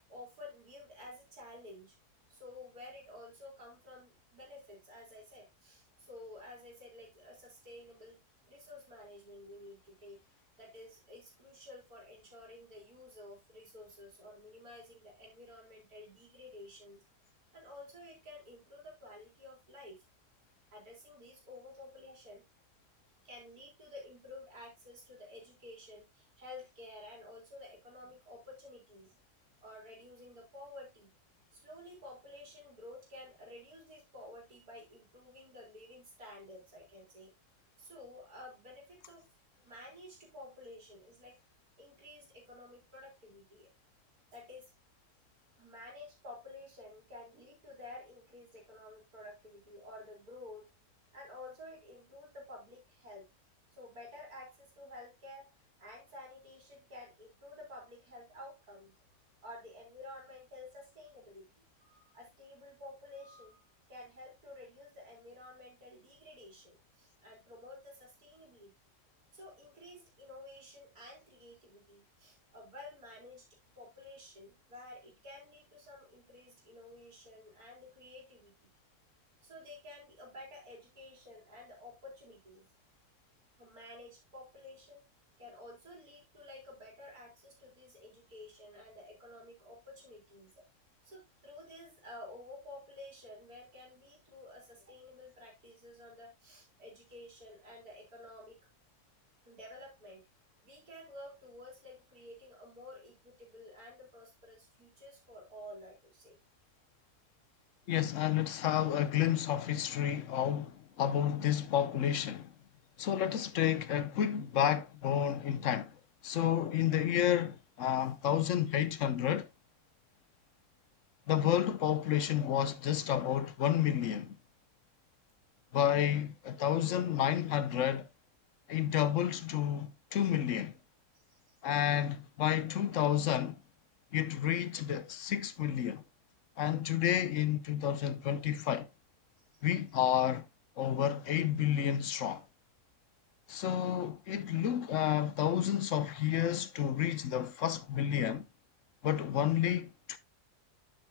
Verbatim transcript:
often viewed as a challenge. So where it also come from benefits, as I said. So as I said, like a sustainable resource management we need to take, that is is crucial for ensuring the use of resources or minimizing the environmental degradations, and also it can improve the quality of life. Addressing this overpopulation can lead to the improved access to the education, healthcare, and also the economic opportunities, or reducing the poverty. Slowly, population growth can reduce this poverty by improving the living standards, I can say. So, uh, benefits of managed population is like increased economic productivity. That is, managed population can lead to their increased economic productivity or the growth, and also it improves the public health. So better access to healthcare and sanitation can improve the public health outcomes or the environmental sustainability. A stable population can help to reduce the environmental degradation and promote the sustainability. So increased innovation and creativity. A well managed population where it can lead to some increased innovation and the creativity. So they can be a better education and the opportunities. A managed population can also lead to like a better access to this education and the economic opportunities. So through this uh, overpopulation where can be through a sustainable practices on the education and the economic development, we can work towards like creating a more equitable and the prosperous futures for all, I to say. Yes, and let's have a glimpse of history of about this population. So let us take a quick backbone in time. So in the year uh, eighteen hundred, the world population was just about one million. By nineteen hundred, it doubled to two million, and by two thousand, it reached six million. And today, in two thousand twenty-five, we are over eight billion strong. So it took uh, thousands of years to reach the first billion, but only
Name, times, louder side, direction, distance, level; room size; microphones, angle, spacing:
voice 1, 0.1-2.0 2.3-8.2 8.5-10.2 10.6-17.0 17.5-20.0 20.7-22.4 23.2-29.2 29.6-31.1 31.5-37.3 37.8-39.3 39.6-41.3 41.8-43.7 44.3-44.7 45.6-50.6 51.1-53.3 53.7-55.5 55.8-58.9 59.4-63.6 63.9-68.7 69.3-73.5 73.8-78.7 79.4-82.7 83.6-85.0 85.4-90.6 91.0-98.6 99.4-100.2 100.6-106.4 118.0-118.1 131.1-131.6, left 2 dB, 65° right, 4.4 m, -52 dB
voice 2, 107.9-112.5 113.0-115.9 116.2-119.5 121.3-124.3 125.7-128.1 128.7-130.7 131.6-133.6 134.1-136.0 136.6-138.9 139.6-140.5 140.8-142.4 143.5-148.5 149.0-150.2, left 10 dB, 55° left, 1.0 m, -30 dB
10.5 x 7.5 x 2.2 m
omnidirectional pair, 1.7 m